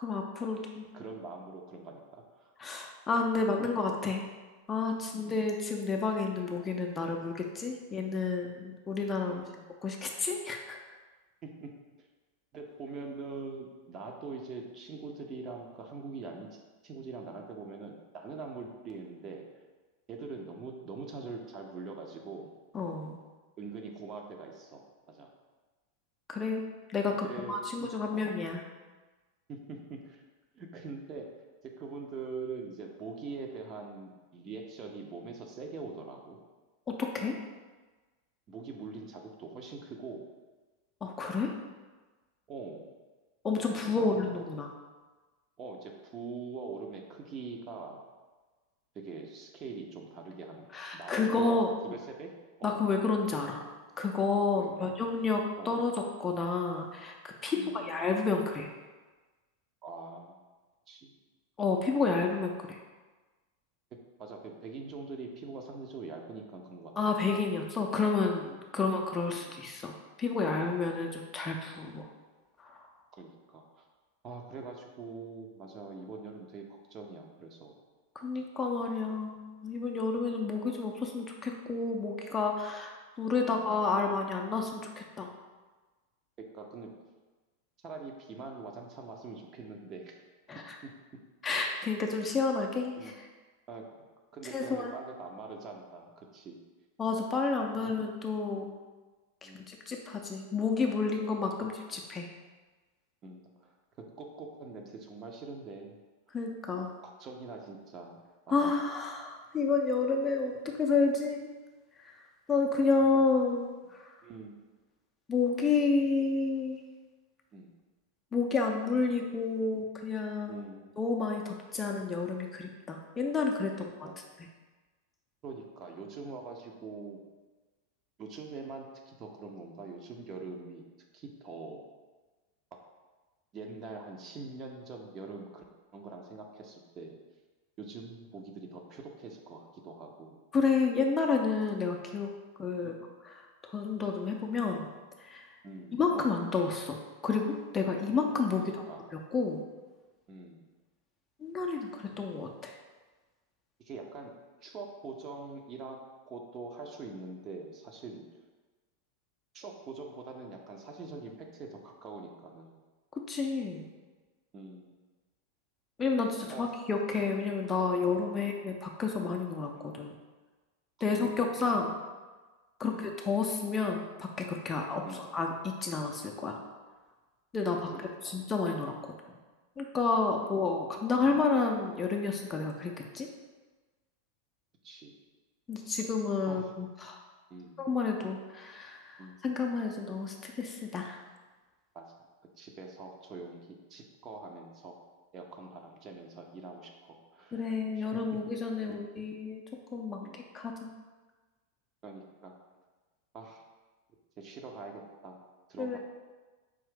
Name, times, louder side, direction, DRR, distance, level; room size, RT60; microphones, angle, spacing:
voice 1, 0.0-0.8 2.6-4.2 4.7-9.4 9.8-10.8 22.7-23.2 26.3-28.6 36.9-37.4 41.0-41.5 43.4-44.7 50.7-51.7 52.6-53.6 54.0-57.2 57.4-58.7 61.6-62.8 67.0-72.0 72.6-72.8 78.2-85.3 90.5-90.8 91.4-93.3 94.5-94.9 97.0-98.7 99.4-102.3 106.3-106.9 108.5-111.5 112.5-113.7 115.3-116.8 118.3-120.6 121.0-123.9 140.5-142.3 142.6-143.0 143.2-144.9 145.2-145.5 146.0-148.7 149.1-149.6 151.4-152.7 163.2-163.9 166.0-170.1 171.0-171.9 172.8-172.9 173.2-176.6 177.5-177.9 178.2-179.1 179.8-183.3 185.7-187.2 187.8-191.2 197.5-199.6 199.9-200.2 200.5-200.9 205.8-206.0, left 4 dB, 20° left, 1 dB, 0.4 m, -30 dB
voice 2, 0.9-2.5 5.1-5.3 9.2-9.6 11.4-11.7 12.5-19.5 20.1-22.5 23.6-24.8 25.1-25.3 27.1-28.3 29.5-30.2 30.5-31.3 31.6-36.4 38.5-40.3 42.5-42.9 43.8-44.4 45.6-48.0 48.9-50.6 50.9-51.5 51.8-52.3 52.6-52.8 54.6-54.9 55.6-55.8 57.5-57.9 59.8-60.3 60.9-61.1 64.2-66.9 68.8-68.9 69.3-69.5 71.9-72.0 73.1-73.8 74.2-77.7 83.5-83.6 86.4-86.9 87.8-90.2 90.8-90.9 93.0-93.2 93.7-93.8 94.3-96.6 99.4-99.8 101.6-102.0 103.2-103.7 104.2-106.0 107.0-108.2 108.5-108.6 114.2-114.6 117.5-117.8 120.5-120.9 124.0-124.2 125.4-127.2 128.2-130.8 131.1-131.8 133.5-135.6 135.9-137.2 137.8-140.4 142.8-143.0 145.6-146.0 148.6-149.0 150.3-150.7 153.8-154.3 154.6-156.0 156.3-158.2 159.5-162.8 164.5-165.0 166.5-166.6 168.3-168.6 169.7-169.9 171.1-171.7 172.8-173.1 175.0-175.3 177.9-178.4 180.4-180.6 181.2-181.4 184.8-185.1 186.5-186.7 187.5-187.8 189.2-189.4 191.9-192.2 192.6-194.9 195.3-197.6 198.0-198.4 198.9-199.0 200.2-200.5 202.0-202.5 203.3-203.6 204.4-205.4 205.7-206.0, right 4 dB, 30° right, 2 dB, 0.6 m, -44 dB
4.7 x 2.6 x 3.5 m, 1.3 s
figure-of-eight pair, 90°, 0 cm